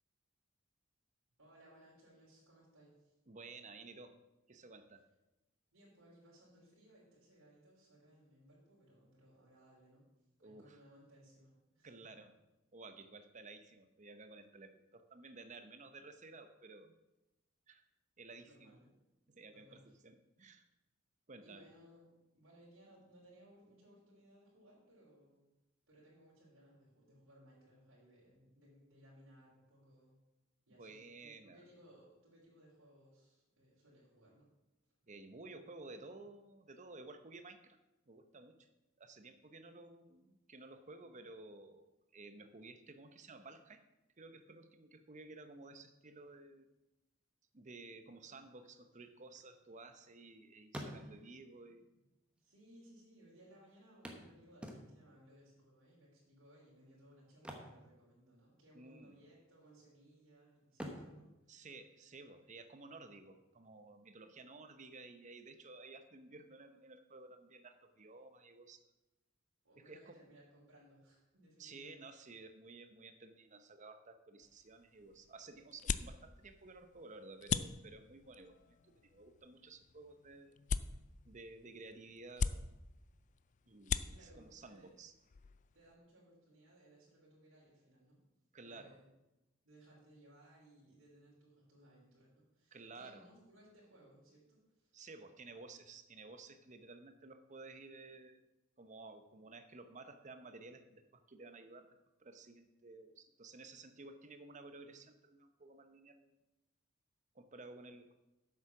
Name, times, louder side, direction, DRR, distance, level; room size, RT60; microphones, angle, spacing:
voice 1, 1.4-3.1 5.7-10.1 10.4-12.2 18.4-18.9 19.5-19.9 21.4-25.5 25.9-30.2 30.7-34.5 50.8-51.3 51.6-51.9 52.4-61.7 69.6-72.0 83.9-84.9 85.7-88.2 88.6-89.1 89.6-95.1, right 1 dB, 90° right, -7 dB, 3.3 m, -63 dB
voice 2, 3.3-4.1 4.5-5.0 10.4-10.8 11.8-12.3 12.7-16.9 17.7-17.8 18.2-18.8 19.3-20.6 21.3-21.7 30.8-31.6 35.1-37.8 38.1-38.7 39.0-41.9 42.1-43.8 44.2-46.7 47.5-51.9 58.7-59.2 61.5-68.9 69.8-70.2 71.6-80.6 81.2-82.7 83.7-85.1 88.5-89.0 92.7-93.2 94.9-98.4 98.8-101.9 102.2-106.4 107.3-108.1, right 3 dB, 35° right, 8 dB, 0.8 m, -54 dB
sound 1, 49.3-50.3 50.6-51.5 52.4-52.5 52.7-52.8 54.0-55.2 57.3-58.6 58.9-59.1 59.6-60.2 60.7-62.5 64.4-64.5 65.0-65.1, equal, 5° right, 1.1 m, -50 dB
mechero varios stereo, 74.4-86.0, left 6 dB, 40° left, 0.4 m, -43 dB
8.3 x 7.3 x 6.0 m, 0.97 s
head